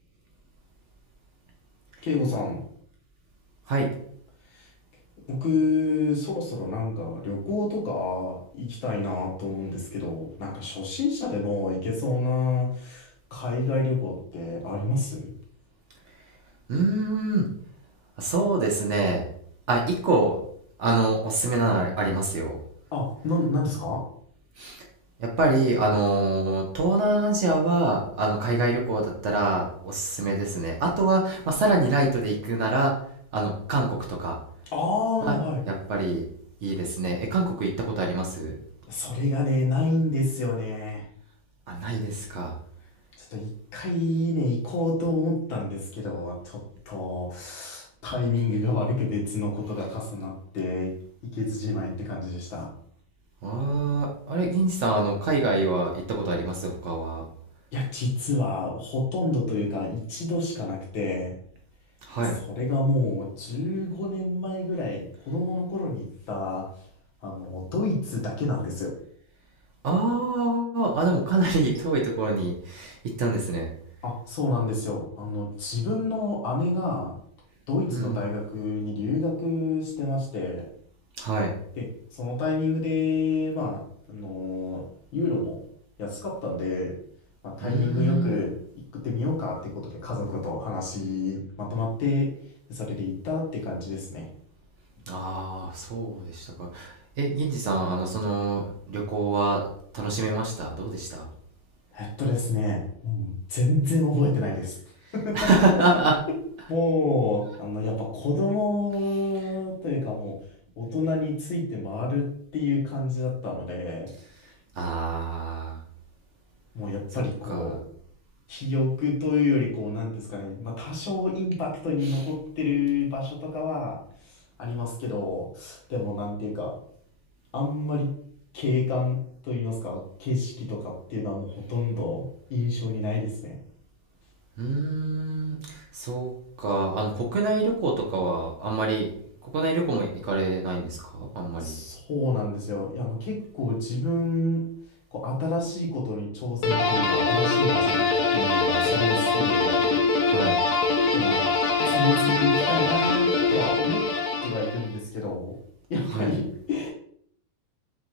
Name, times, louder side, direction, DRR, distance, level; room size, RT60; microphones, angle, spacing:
voice 1, 2.0-2.6 4.5-4.7 5.3-15.3 22.9-24.1 34.7-35.6 38.9-41.0 43.2-51.0 51.3-52.7 57.7-61.3 62.2-66.7 67.2-69.0 74.0-77.2 77.7-80.7 81.8-84.9 85.1-85.6 86.0-87.0 87.4-92.3 92.7-94.3 101.9-104.8 105.1-105.8 106.7-110.4 110.8-112.3 112.5-114.1 116.7-117.8 118.5-126.7 127.5-128.1 128.5-129.2 129.4-132.2 132.5-133.6 141.6-144.6 145.1-149.8 150.2-150.3 151.1-151.5 151.9-154.1 154.4-155.6 155.9-156.9, left 3 dB, 85° left, -3 dB, 2.0 m, -28 dB
voice 2, 16.7-17.5 18.2-19.2 19.7-20.4 20.8-22.6 24.6-24.8 25.2-32.9 33.3-34.4 35.3-35.4 35.7-36.2 36.6-38.6 41.7-42.5 53.4-57.2 62.0-62.3 69.8-73.7 77.9-78.2 81.2-81.5 87.6-88.4 95.1-99.7 99.9-101.2 105.3-106.1 114.8-115.8 117.5-117.7 122.0-122.2 134.6-136.3 136.6-139.1 139.4-141.8 150.3-150.6 156.1-156.3, right 2 dB, 65° right, 1 dB, 0.7 m, -25 dB
sound 1, 146.6-155.0, left 4 dB, 70° left, 1.0 m, -23 dB
6.0 x 2.6 x 3.0 m, 0.62 s
omnidirectional pair, 2.1 m